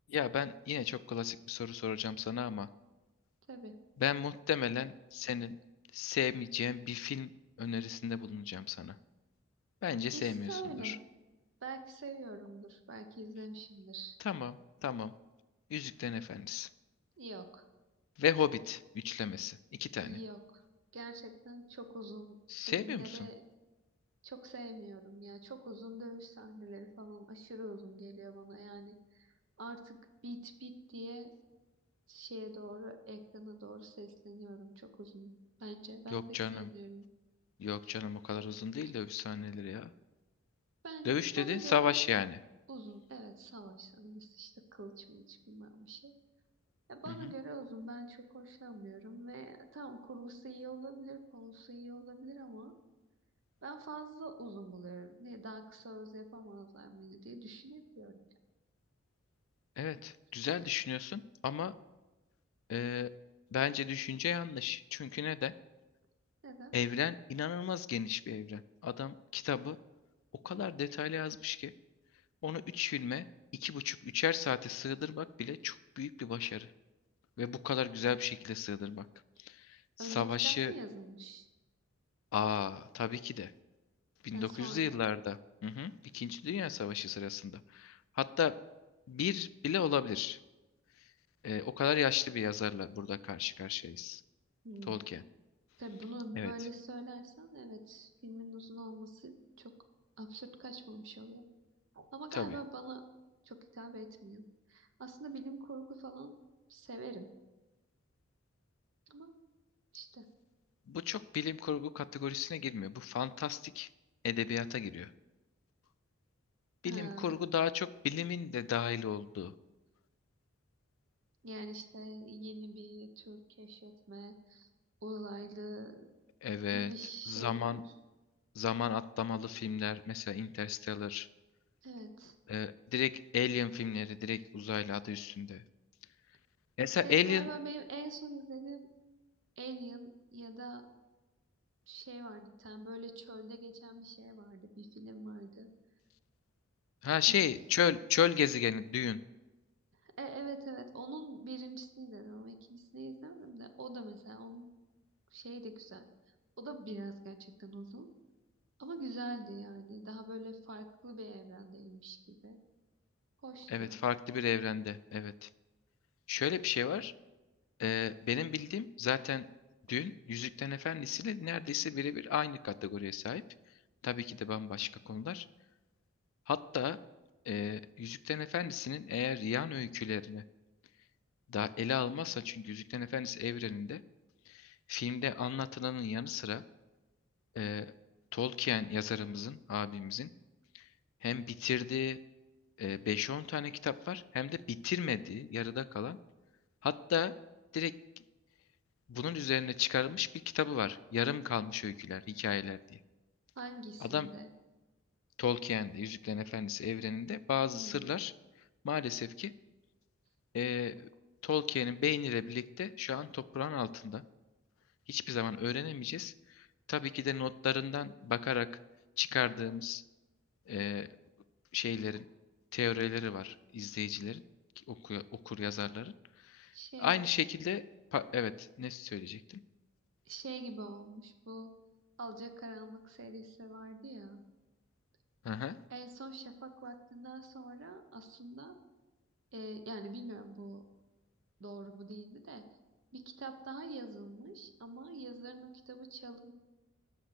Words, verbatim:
Ya ben yine çok klasik bir soru soracağım sana ama Tabii. ben muhtemelen senin sevmeyeceğin bir film önerisinde bulunacağım sana. Bence İyi sevmiyorsundur. söyle. Belki seviyorumdur. Belki izlemişimdir. Tamam, tamam. Yüzüklerin Efendisi Yok. ve Hobbit üçlemesi. İki tane. Yok. Gerçekten çok uzun Sevmiyor musun? filmleri çok sevmiyorum ya. Çok uzun dövüş sahneleri falan aşırı uzun geliyor bana yani. Artık bit bit diye şeye doğru, ekrana doğru sesleniyorum. Çok uzun. Bence ben Yok pek canım. sevmiyorum. Yok canım, o kadar uzun değil dövüş sahneleri ya. Ben Dövüş dediğin bana göre savaş yani. uzun. Evet, savaş sahnesi işte kılıç mılıç bilmem bir şey. Ya Hı bana hı. göre uzun. Ben çok hoşlanmıyorum ve tam kurgusu iyi olabilir, konusu iyi olabilir ama ben fazla uzun buluyorum. Niye daha kısa öz yapamazlar mıydı diye düşünebiliyorum. Evet, güzel düşünüyorsun ama e, bence düşünce yanlış. Çünkü neden? Neden? Evren inanılmaz geniş bir evren. Adam kitabı o kadar detaylı yazmış ki onu üç filme iki buçuk üçer saate sığdırmak bile çok büyük bir başarı. Ve bu kadar güzel bir şekilde sığdırmak. Önceden mi Savaşı, yazılmış? aa tabii ki de Ha, bin dokuz yüzlü sonra. yıllarda, hı hı, İkinci Dünya Savaşı sırasında. Hatta bir bile olabilir. Ee, o kadar yaşlı bir yazarla burada karşı karşıyayız. Hmm. Tolkien. Tabii bunu Evet. böyle söylersen evet filmin uzun olması çok absürt kaçmamış oluyor. Ama Tabii. galiba bana çok hitap etmiyor. Aslında bilim kurgu falan severim. Ama işte Bu çok bilim kurgu kategorisine girmiyor. Bu fantastik edebiyata giriyor. Bilim ha, kurgu daha çok bilimin de dahil olduğu. yani işte yeni bir tür keşfetme, uzaylı gibi Evet. Zaman şeyler. zaman atlamalı filmler, mesela Interstellar, Evet. e, direkt Alien filmleri, direkt uzaylı adı üstünde. Mesela Evet, Alien, galiba benim en son izlediğim Alien ya da şey vardı bir tane böyle çölde geçen bir şey vardı, bir film vardı. ha şey, İs- çöl çöl gezegeni, Dune. E, evet evet onun birincisini izledim ama ikincisini izlemedim de o da mesela onun şey de güzel. O da biraz gerçekten uzun ama güzeldi yani. Daha böyle farklı bir evrendeymiş gibi. Evet, Hoştu. farklı bir evrende. Evet. Şöyle bir şey var. Ee, benim bildiğim zaten Dün Yüzüklerin Efendisi'yle neredeyse birebir aynı kategoriye sahip. Tabii ki de bambaşka konular. Hatta e, Yüzüklerin Efendisi'nin eğer yan öykülerini daha ele almazsa, çünkü Yüzüklerin Efendisi evreninde filmde anlatılanın yanı sıra e, Tolkien yazarımızın, abimizin hem bitirdiği e, beş on tane kitap var, hem de bitirmediği, yarıda kalan, hatta direkt bunun üzerine çıkarılmış bir kitabı var. Yarım kalmış öyküler, hikayeler diye. Adam Hangisinde? Tolkien'de, Yüzüklerin Efendisi evreninde bazı Hmm. sırlar maalesef ki e, Tolkien'in beyniyle birlikte şu an toprağın altında. Hiçbir zaman öğrenemeyeceğiz. Tabii ki de notlarından bakarak çıkardığımız e, şeylerin teorileri var izleyicilerin, oku, okur yazarların. Şey Aynı şekilde pa- evet, ne söyleyecektim? şey gibi olmuş bu Alacakaranlık serisi vardı ya. Hı hı. En son şafak vaktinden sonra aslında e, yani bilmiyorum bu doğru mu değil mi de bir kitap daha yazılmış ama yazarın o kitabı çalıp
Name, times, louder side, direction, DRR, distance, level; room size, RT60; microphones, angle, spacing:
voice 1, 0.1-2.7 4.0-5.5 5.9-7.3 7.6-9.0 9.8-11.0 14.2-14.6 14.8-15.1 15.7-16.7 18.2-20.2 22.5-23.2 36.1-36.7 37.6-39.9 41.0-42.4 47.1-47.3 59.8-61.7 62.7-63.1 63.5-65.5 66.7-69.8 70.4-71.7 72.4-73.3 73.6-76.7 77.4-79.1 79.4-80.7 82.3-83.5 84.2-88.5 89.1-90.4 91.4-94.2 94.9-95.2 96.3-96.5 102.3-102.6 110.9-113.9 114.2-115.1 116.8-119.5 126.4-126.9 127.3-127.8 128.6-131.3 132.5-135.6 136.8-137.5 147.0-149.2 163.7-165.5 166.3-167.1 167.8-169.5 169.9-173.4 174.0-175.5 176.5-177.0 177.5-180.4 181.5-184.0 184.5-186.6 187.6-187.9 188.3-190.3 190.7-190.8 191.2-192.2 192.8-196.2 196.8-197.3 197.7-197.9 199.1-203.0 204.0-204.3 205.4-208.3 208.8-209.5 210.5-211.0 211.4-214.2 215.1-218.7 219.2-220.0 220.7-221.1 221.7-222.3 222.7-224.4 224.8-226.1 226.5-226.7 227.0-227.8 228.1-229.6 235.4-235.8, left 9 dB, 85° left, 18 dB, 0.3 m, -34 dB
voice 2, 10.1-11.0 11.6-14.2 17.2-17.6 20.0-20.6 20.9-23.4 24.2-28.9 29.6-30.0 30.2-31.3 32.1-35.3 35.6-36.2 36.5-37.1 38.8-38.9 40.8-41.9 42.7-46.1 46.9-52.7 53.6-58.3 66.4-66.7 68.5-68.6 80.0-81.5 84.3-85.0 94.6-95.1 95.8-99.7 100.2-101.5 101.9-103.0 103.5-104.4 104.7-106.3 106.7-107.3 109.1-109.3 109.9-110.3 116.8-117.4 121.4-124.7 125.0-126.1 126.7-127.8 131.8-132.3 137.0-138.9 139.6-140.9 141.9-145.7 147.3-147.6 150.2-154.7 155.3-156.1 156.6-158.1 158.8-162.6 163.4-164.0 203.6-204.5 207.7-208.1 226.7-227.2 230.3-231.7 232.2-234.4 235.9-238.8 239.5-240.8 241.6-242.6 243.1-246.5, right 2 dB, 70° right, 8 dB, 0.7 m, -45 dB
6.0 x 5.9 x 6.5 m, 1.1 s
head